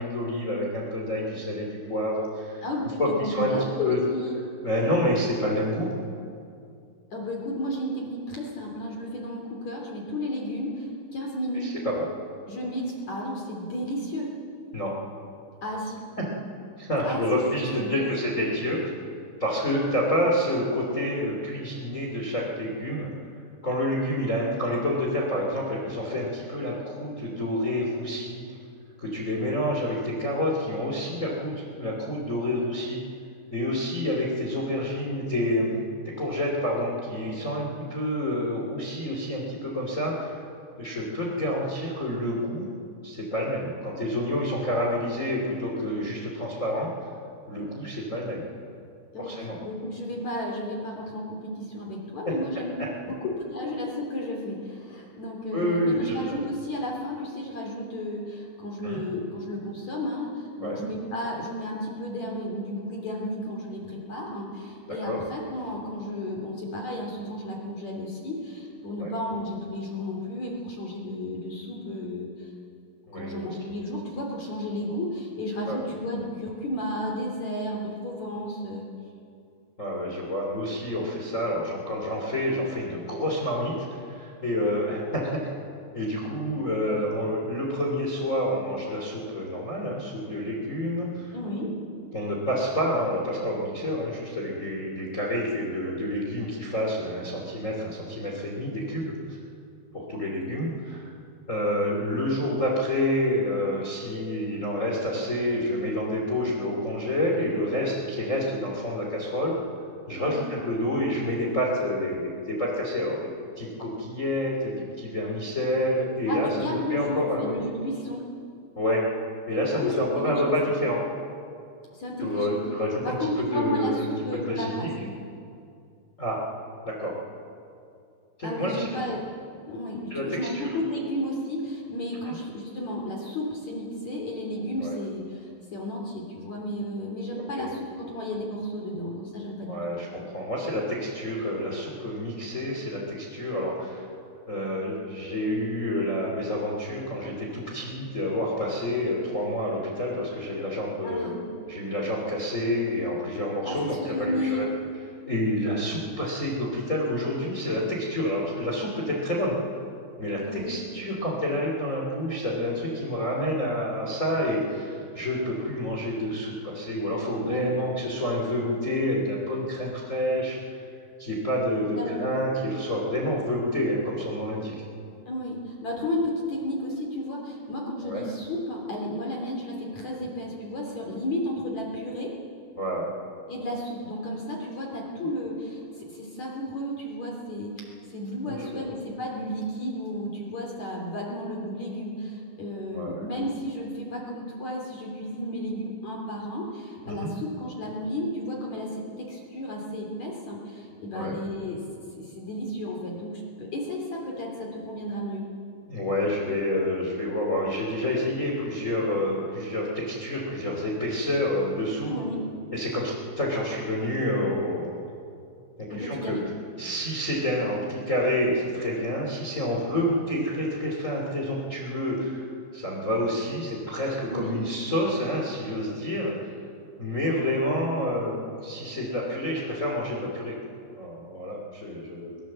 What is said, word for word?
d'olive avec un peu d'ail, du sel et du poivre. Ah, Une tu fois te qu'ils sont un petit peu emportes-y. bah, non, mais c'est pas le même goût. Ah bah, écoute, moi j'ai une technique très simple, hein, je le fais dans le cooker, je mets tous les légumes, quinze Et c'est minutes, pas bon? je mixe. Ah non, c'est délicieux. Non. Ah si. Ah Je si, si, refuse je de te dire que jure. c'est délicieux parce que tu as pas ce côté, heu, cuisiné de chaque légume. Quand le légume, il a un quand les pommes de terre, par exemple, elles ont fait un petit peu la croûte dorée roussie, que tu les mélanges avec tes carottes qui ont aussi la croûte la croûte dorée roussie et aussi avec tes aubergines, tes, mmh, tes courgettes, pardon, qui sont un petit peu, heu, roussies aussi, un petit peu comme ça. Je peux te garantir que le goût, c'est pas le même. Quand tes oignons, ils sont caramélisés plutôt que juste transparents, le goût, c'est pas le même, OK. forcément. Bah, écoute, je vais pas je vais pas rentrer en compétition avec toi, mais moi j'aime beaucoup le potage et la soupe que je fais. Donc Oui, heu, oui, et oui, puis je je rajoute aussi à la fin, tu sais, je rajoute, heu, quand je mmh, le quand je le consomme, hein, donc ouais, je mets pas je mets un petit peu d'herbe et ou du bouquet garni quand je les prépare et d'accord, après quand quand je bon, c'est pareil, hein, souvent je la congèle aussi pour ne ouais, pas en manger tous les jours non plus et pour changer de de soupe, heu, quand j'en oui, mange tous les jours, tu vois, pour changer les goûts et je ouais, rajoute, tu vois, du curcuma, des herbes de Provence, heu ouais, ouais, je vois. Nous aussi, on fait ça. Alors, j'en quand j'en fais, j'en fais une grosse marmite et heu et du coup, heu, on le premier soir, on mange la soupe, heu, normale, hein, soupe de légumes oui, qu'on ne passe pas, hein, on la passe pas au mixeur, hein, juste avec des des carrés de de de légumes qui fassent, heu, un centimètre, un centimètre et demi, des cubes pour tous les légumes. Heu, le jour d'après, heu, s'il en reste assez, je mets dans des pots, je le recongèle et le reste qui reste dans le fond de la casserole, je rajoute oui. un peu d'eau et je mets des pâtes, heu, des des des pâtes cassées. Alors des petites coquillettes, du petit vermicelle et Ah, là, tu ça nous fait garnis, tu encore un fais du cuisson. ouais et là, ça nous Oui, fait c'est encore très un bien repas ça. différent. C'est Tu re intelligent. tu rajoutes un Par petit contre, peu tu vois, moi, la de un soupe, petit peu heu, de je la passe. basilic. Ah, d'accord. C'est Ah oui, moi, j'aime c'est pas, heu oui, c'est la tu je mange beaucoup texture. de légumes aussi, mais quand Mmh, je justement, la soupe, c'est mixé et les légumes, ouais, c'est c'est en entier, tu vois? Mais heu, mais j'aime pas la OK. soupe quand on il y a des morceaux dedans. Non, ça, j'aime pas du tout. Ouais, je comprends. Moi, c'est la texture, heu, la soupe mixée, c'est la texture. Alors, heu, j'ai eu, heu, la mésaventure quand j'étais tout petit d'avoir passé, heu, trois mois à l'hôpital parce que j'avais la jambe, heu, Ah, j'ai eu la jambe cassée et en plusieurs ah, morceaux, c'est donc il a fallu que je souligné. reste et la soupe passée d'hôpital aujourd'hui, c'est la texture. Alors la soupe peut être très bonne, mais la Oui. texture quand elle arrive dans la bouche, ça un truc qui me ramène à à ça et je peux plus manger de soupe passée ou alors faut Ah non. vraiment que ce soit un velouté avec de la bonne crème fraîche, qu'il y ait pas de de Bah oui. grains, qu'il soit vraiment velouté, hein, comme son nom l'indique. Ah oui, mais autrement une petite technique aussi, tu vois? Moi, quand je dis Ouais, soupe, elle est moi la mienne, je la fais très épaisse, tu vois? C'est limite entre de la purée ouais, ouais. et de la soupe. Donc comme ça, tu vois, tu as tout le c'est c'est savoureux, tu vois? C'est c'est doux à Je souhait, mais c'est pas du liquide où, tu vois, ça a vaguement le goût de légumes. ouais, Heu, ouais. même si je ne fais pas comme toi et si je cuisine mes légumes un par un, bah, la Mmh. soupe quand je la mouline, tu vois, comme elle a cette texture assez épaisse et ben, elle Ouais. est c'est c'est c'est délicieux, en fait. Donc je peux essaye ça peut-être, ça te conviendra mieux. Ouais, je vais, heu, je vais voir. Bah, j'ai déjà essayé plusieurs, heu, plusieurs textures, plusieurs épaisseurs, heu, de soupe Oui, et c'est comme ça que j'en suis venu, heu, aux au conclusions petit que carré. si c'est un en petit carré, c'est très bien. Si c'est en velouté très, très fin, très onctueux, ça me va aussi. C'est presque comme Oui, une sauce, hein, si j'ose dire. Mais vraiment, heu, si c'est de la purée, je préfère manger de la purée, quoi. Voilà, voilà, je je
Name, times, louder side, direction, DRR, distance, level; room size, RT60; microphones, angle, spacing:
voice 1, 0.0-2.6 3.0-3.5 3.8-4.0 4.6-5.9 11.6-12.1 14.7-14.9 16.8-18.9 19.4-23.1 23.6-28.4 29.0-33.0 33.5-35.8 36.2-40.4 40.8-42.6 43.0-46.9 47.5-48.4 49.2-49.6 55.5-56.4 58.8-59.0 60.6-60.8 65.1-65.2 69.0-69.1 73.1-73.5 75.7-75.8 79.8-85.5 85.9-91.3 92.1-99.4 99.9-101.1 101.5-109.5 110.1-113.3 113.6-117.5 118.7-119.0 119.5-121.0 122.2-124.1 124.3-124.9 126.2-126.4 126.8-127.2 128.4-129.0 130.1-130.7 132.2-132.3 134.8-134.9 137.6-137.7 139.7-144.1 144.5-151.4 151.7-154.7 155.3-159.6 160.2-170.8 171.2-174.7 178.0-178.2 182.8-183.1 188.4-188.8 192.9-193.2 197.1-197.3 201.1-201.3 205.9-212.1 212.7-215.0 215.9-216.4 216.8-222.5 222.7-226.4 227.0-230.5 231.0-232.4, left 1 dB, 20° left, -1 dB, 3.1 m, -28 dB
voice 2, 2.6-4.3 7.1-11.7 12.5-14.3 15.6-16.0 17.0-17.2 17.5-18.4 49.1-72.5 73.1-78.9 91.3-91.7 110.2-110.5 116.3-118.2 119.7-120.8 121.9-122.6 123.0-125.2 128.4-129.2 129.7-140.2 151.0-151.4 153.6-154.6 160.5-160.8 167.4-167.9 171.9-172.2 175.3-182.3 183.5-201.8 202.1-205.4 212.1-212.4 215.9-216.4 224.2-224.6, left 1 dB, 45° left, -1 dB, 4.1 m, -33 dB
22.5 x 21.0 x 7.7 m, 2.4 s
omnidirectional pair, 5.1 m